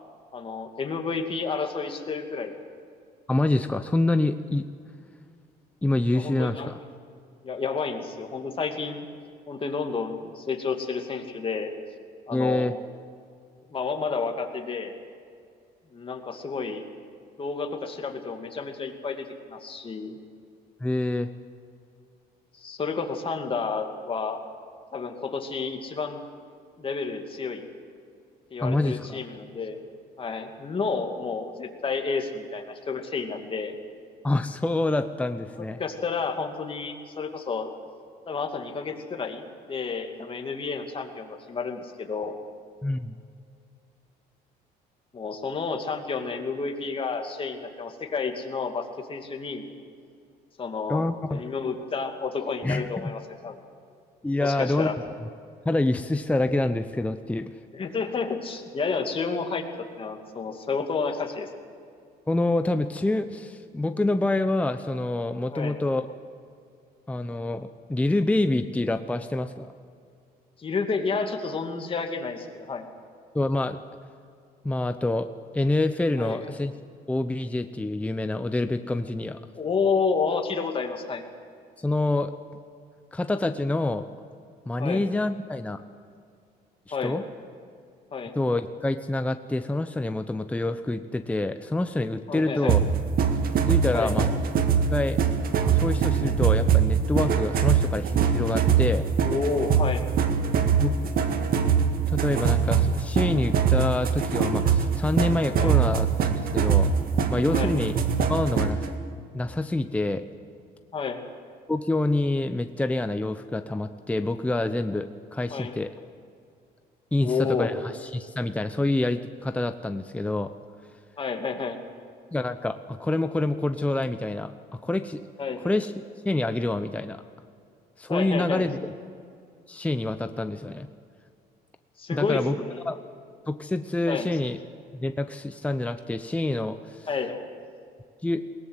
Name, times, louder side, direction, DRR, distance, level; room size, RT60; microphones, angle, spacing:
voice 1, 0.3-2.5 6.1-6.7 7.4-9.1 9.5-11.7 12.3-12.7 13.7-14.9 15.9-16.8 17.4-20.1 22.5-24.4 24.9-26.2 26.8-27.7 28.5-29.8 30.2-33.7 35.8-37.7 38.3-39.4 39.7-42.4 45.1-49.7 50.6-53.6 54.4-55.0 57.7-59.6 60.0-61.5 65.5-65.8 70.6-72.9 76.2-76.4 79.5-81.2 84.8-85.0 86.9-87.1 88.1-88.3 92.3-92.8 93.9-94.1 99.2-100.0 105.6-105.8 107.5-107.7 110.9-111.2 115.5-115.7 117.2-117.7 121.2-121.8 125.4-125.7 128.1-128.7 132.0-132.8 134.1-134.3 137.1-137.5, left 5 dB, 30° left, 4 dB, 2.5 m, -30 dB
voice 2, 3.3-4.6 5.8-6.7 12.3-12.7 20.8-21.3 28.6-29.2 34.2-35.8 42.8-43.2 50.9-51.4 52.6-53.1 54.2-54.9 55.6-57.5 62.3-66.0 67.1-69.7 73.3-73.8 74.6-75.3 75.5-76.7 77.1-79.4 81.8-82.3 83.1-84.1 84.7-85.8 86.9-87.2 88.4-92.8 93.6-94.3 94.9-95.2 95.7-99.0 100.8-101.0 102.1-106.9 107.3-107.9 108.3-108.9 109.3-110.2 111.7-115.9 117.1-120.5 122.3-125.2 125.6-125.9 126.2-127.2 128.0-128.8 129.7-130.9 132.1-132.6 132.9-133.0 133.5-134.6 134.9-137.1 138.2-138.4, left 2 dB, 10° left, 8 dB, 0.8 m, -27 dB
sound 1, 92.7-108.9, right 6 dB, 60° right, 2.0 m, -23 dB
21.0 x 18.5 x 8.0 m, 2.3 s
cardioid pair, 110°, 17 cm